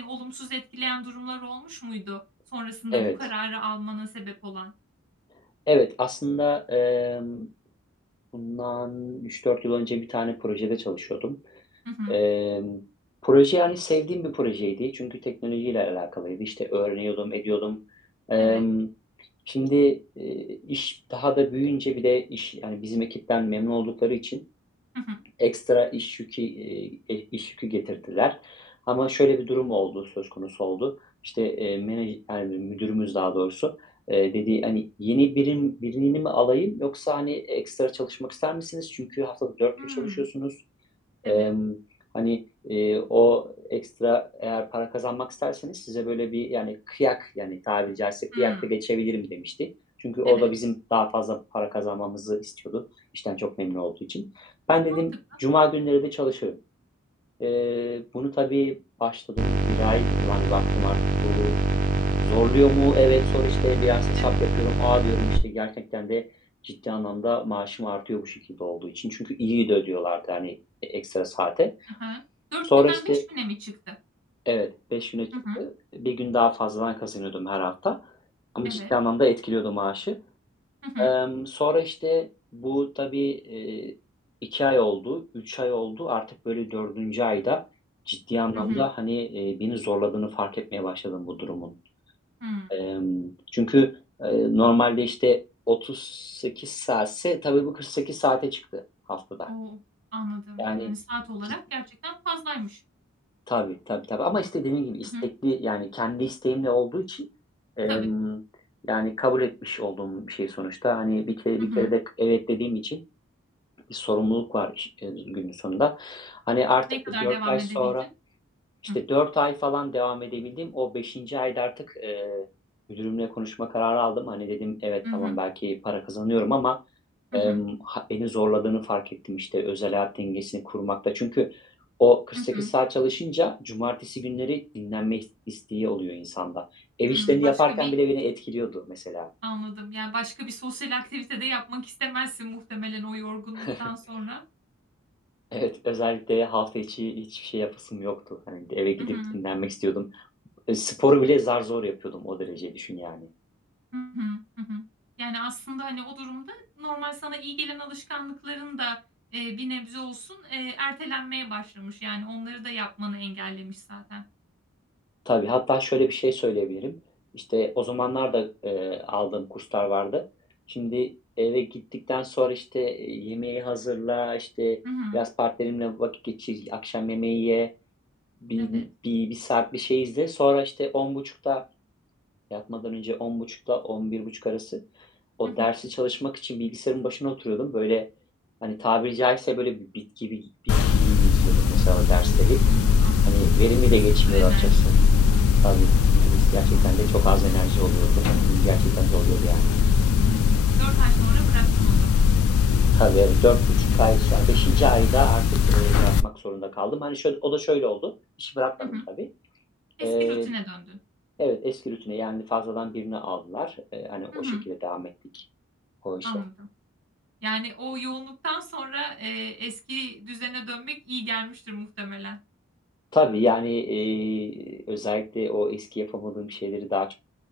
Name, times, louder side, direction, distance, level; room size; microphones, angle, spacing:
voice 1, 0.0-2.2 2.5-4.7 11.8-12.2 18.4-18.6 24.9-25.2 39.8-40.3 41.2-41.5 48.3-48.7 50.2-50.5 54.9-55.0 64.2-64.4 72.0-72.2 72.5-74.0 75.3-75.6 78.6-78.9 80.8-81.1 88.5-88.9 92.4-92.7 99.5-99.8 100.1-102.8 105.1-105.3 107.9-108.1 111.6-111.9 116.9-118.1 118.9-119.0 125.0-125.4 127.3-127.6 132.4-132.7 137.1-137.9 139.4-144.4 149.0-149.4 153.9-154.8 155.2-159.0 159.3-164.2 174.8-175.2 178.6-178.8 185.4-185.7 192.6-193.5 194.3-194.8 195.1-195.5 196.7-197.0 200.2-200.4 200.8-202.3 208.8-209.0 210.0-211.0 214.3-214.6 216.2-216.7 217.4-222.4, right 1 dB, 60° right, 2.0 m, -33 dB
voice 2, 5.7-7.5 8.3-11.4 12.1-12.8 13.2-17.8 18.3-18.9 19.5-24.4 25.4-30.9 31.2-33.7 34.1-40.5 41.2-41.8 42.1-49.7 50.0-52.8 53.1-55.1 55.4-56.6 57.4-61.6 62.2-66.2 66.6-70.5 70.8-71.9 72.7-73.2 74.5-75.3 75.6-78.0 78.5-80.2 81.0-83.9 84.5-87.6 88.1-91.7 92.7-98.8 99.1-99.5 100.6-100.9 103.5-105.1 105.4-107.3 107.8-108.4 108.9-113.0 113.9-116.9 117.2-118.0 118.9-122.5 122.9-126.8 127.3-131.6 132.0-136.6 137.0-139.3 143.6-143.8 145.5-148.2 148.5-150.2 150.7-153.3 165.3-167.0 167.3-170.2 170.7-171.8 172.1-174.8 175.1-177.7 178.4-181.6 182.5-184.8 185.4-188.1 188.6-192.6 193.2-194.8 195.6-195.9 196.2-198.1 198.5-199.7 202.9-208.1 208.4-209.3 210.0-210.5 211.4-215.1 215.3-215.4 216.0-216.3 223.1-227.1, left 1 dB, 20° left, 0.5 m, -26 dB
sound 1, 59.4-65.4, right 2 dB, 40° right, 0.5 m, -23 dB
sound 2, 190.7-206.2, left 6 dB, 90° left, 0.3 m, -18 dB
4.8 x 2.5 x 4.2 m
head